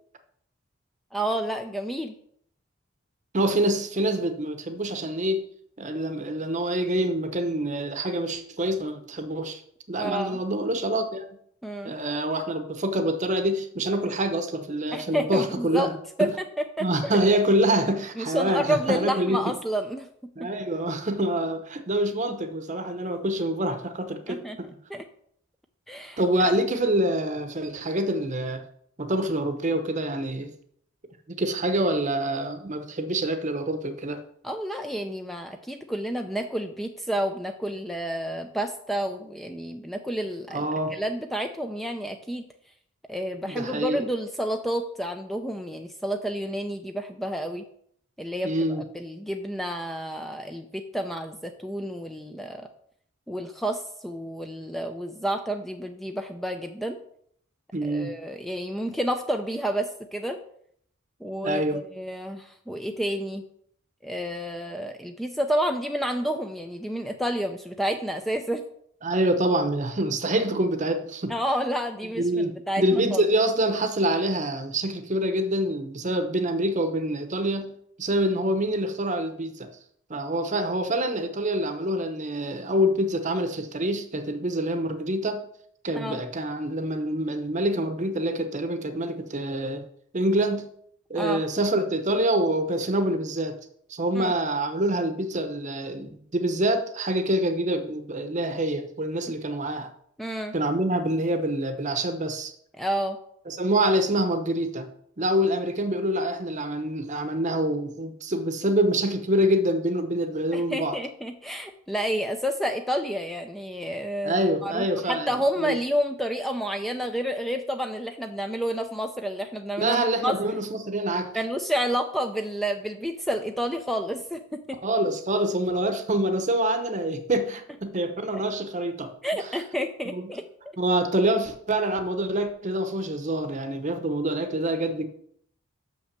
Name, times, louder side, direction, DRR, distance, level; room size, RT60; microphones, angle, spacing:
voice 1, 1.1-2.1 10.0-10.4 11.6-11.9 14.9-15.9 16.2-16.4 16.8-17.2 18.2-20.1 24.3-24.6 24.9-25.0 25.9-26.5 34.4-42.5 43.1-47.6 48.2-52.7 53.3-57.0 57.8-60.4 61.2-63.4 64.0-68.6 71.3-73.2 85.9-86.2 91.2-91.4 94.1-94.3 100.2-100.5 102.8-103.2 110.5-120.4 121.3-124.8 129.2-130.4, equal, ahead, 5 dB, 0.4 m, -30 dB
voice 2, 3.3-5.4 5.8-9.6 9.9-11.3 11.8-15.9 16.2-16.3 16.8-19.5 20.4-24.7 26.2-28.6 29.0-30.5 31.3-34.2 40.5-40.9 43.4-44.0 48.4-48.8 57.7-58.2 61.4-61.8 69.0-71.3 72.1-77.7 78.0-79.7 80.1-85.4 85.8-89.8 90.1-90.7 91.1-93.6 93.9-99.9 100.5-102.5 103.5-104.9 105.2-111.0 114.2-115.7 119.8-121.3 124.8-129.1 130.1-130.2 130.8-135.1, right 1 dB, 35° right, 9 dB, 0.9 m, -26 dB
6.3 x 5.8 x 6.7 m, 0.66 s
head